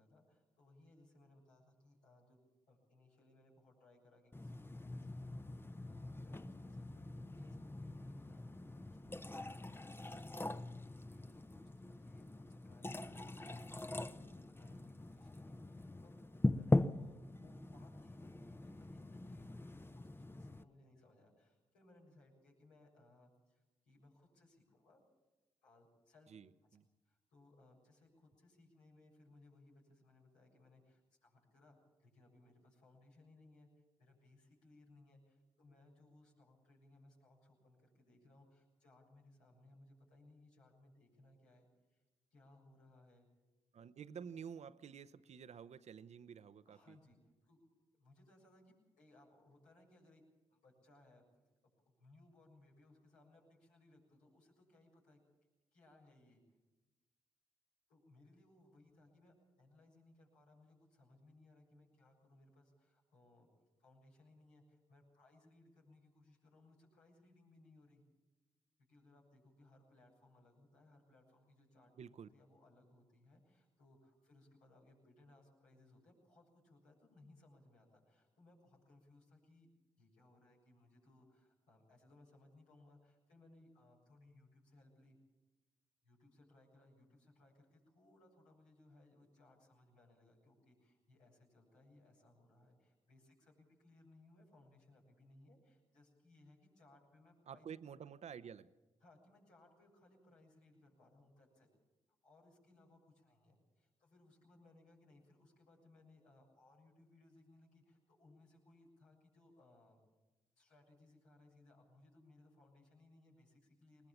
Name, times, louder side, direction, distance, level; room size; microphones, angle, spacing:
voice 1, 0.0-2.4 2.7-11.7 12.0-25.0 25.6-26.3 27.0-42.0 42.3-43.3 46.7-47.2 47.4-47.6 48.0-50.2 50.5-51.2 51.6-55.2 55.7-56.4 57.9-63.5 63.8-68.0 68.9-79.7 80.0-85.2 86.0-97.7 99.0-101.7 102.2-110.0 110.6-114.1, left 2 dB, 80° left, 7.0 m, -66 dB
sound 1, 4.3-20.6, left 2 dB, 15° left, 0.9 m, -41 dB
voice 2, 26.3-26.9 43.7-47.0 72.0-72.3 97.5-98.7, right 7 dB, 60° right, 0.8 m, -51 dB
20.5 x 20.0 x 7.3 m
hypercardioid pair, 45°, 13 cm